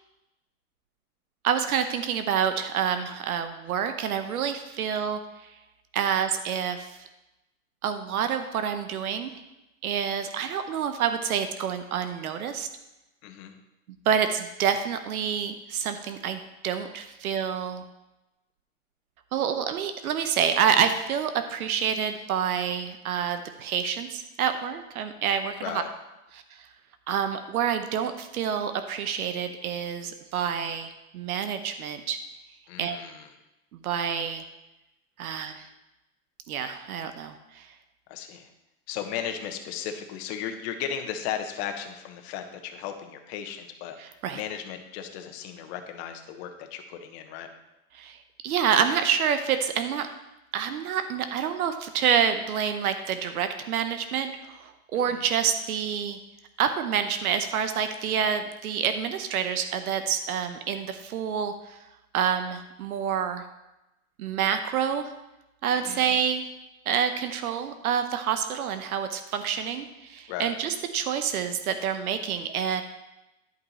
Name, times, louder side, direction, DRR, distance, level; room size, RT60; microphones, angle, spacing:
voice 1, 1.4-5.2 5.9-7.0 7.8-9.3 9.8-12.7 14.1-17.8 19.3-25.8 26.3-26.4 27.1-32.2 32.8-33.0 33.7-34.5 35.2-35.6 36.5-37.7 44.0-44.4 47.9-48.2 48.4-50.1 50.5-56.2 56.6-61.5 62.1-63.4 64.2-65.1 65.6-66.5 66.9-72.8, right 8 dB, 85° right, 9 dB, 0.9 m, -27 dB
voice 2, 13.2-13.6 25.6-25.9 32.7-33.3 38.1-38.5 38.9-47.5 55.1-55.3 65.7-66.1 70.3-70.5, left 9 dB, 50° left, 6 dB, 1.2 m, -36 dB
10.5 x 5.4 x 4.2 m, 0.95 s
hypercardioid pair, 130°, 43 cm